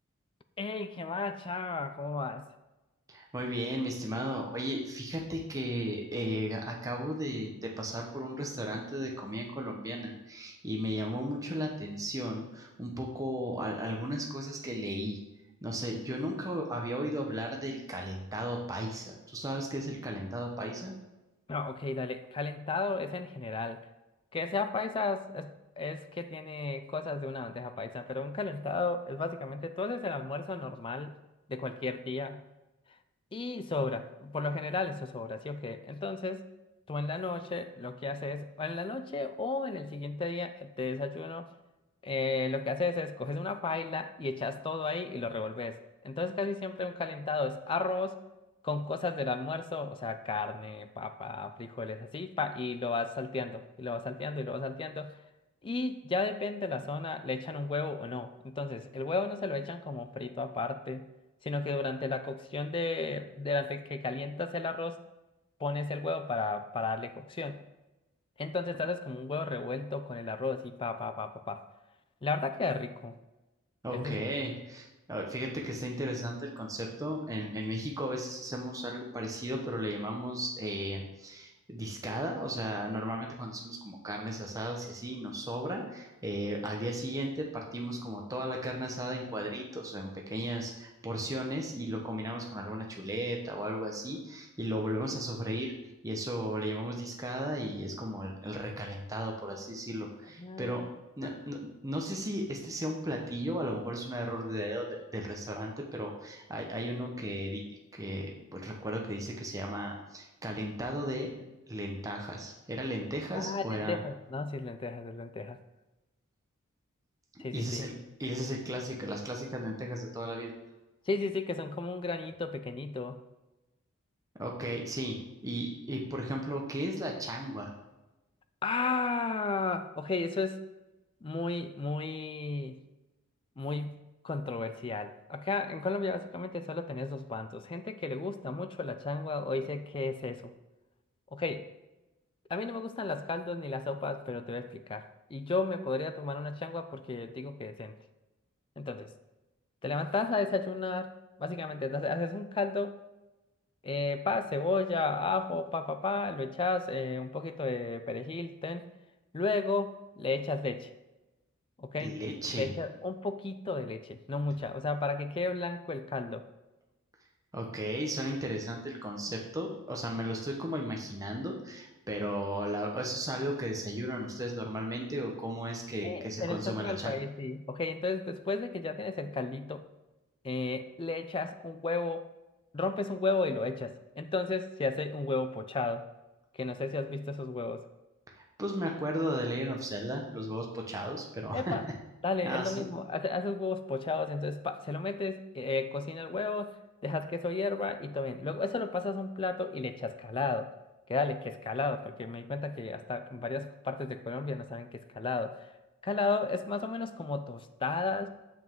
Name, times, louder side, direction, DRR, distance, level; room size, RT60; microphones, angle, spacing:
voice 1, 0.6-2.4 21.5-23.8 24.3-31.2 31.5-32.4 33.3-36.5 36.9-41.5 42.0-48.2 48.6-55.2 55.6-61.1 61.4-65.0 65.6-67.6 68.4-71.6 72.2-73.2 73.9-74.2 100.4-100.9 101.2-101.4 113.4-115.6 117.4-117.9 121.1-123.2 128.6-130.6 131.2-132.8 133.6-140.5 141.3-141.7 142.5-147.9 148.8-149.1 149.8-151.1 151.4-153.0 153.8-158.9 159.3-160.9 161.8-162.2 162.5-166.4 176.0-179.8 180.4-182.2 182.7-186.1 186.5-187.9 191.5-191.8 192.2-200.7 201.1-205.7 206.0-208.3, left 3 dB, 25° left, 10 dB, 0.4 m, -34 dB
voice 2, 3.1-15.2 15.6-20.9 73.8-95.7 96.0-100.8 101.2-101.6 101.8-107.6 107.9-111.3 111.7-114.0 117.3-117.9 118.2-120.5 124.4-125.2 125.4-127.7 162.0-162.7 167.5-177.2 188.4-191.9 192.4-192.9, equal, 15° right, 1 dB, 1.0 m, -35 dB
7.2 x 5.9 x 3.7 m, 1.0 s
head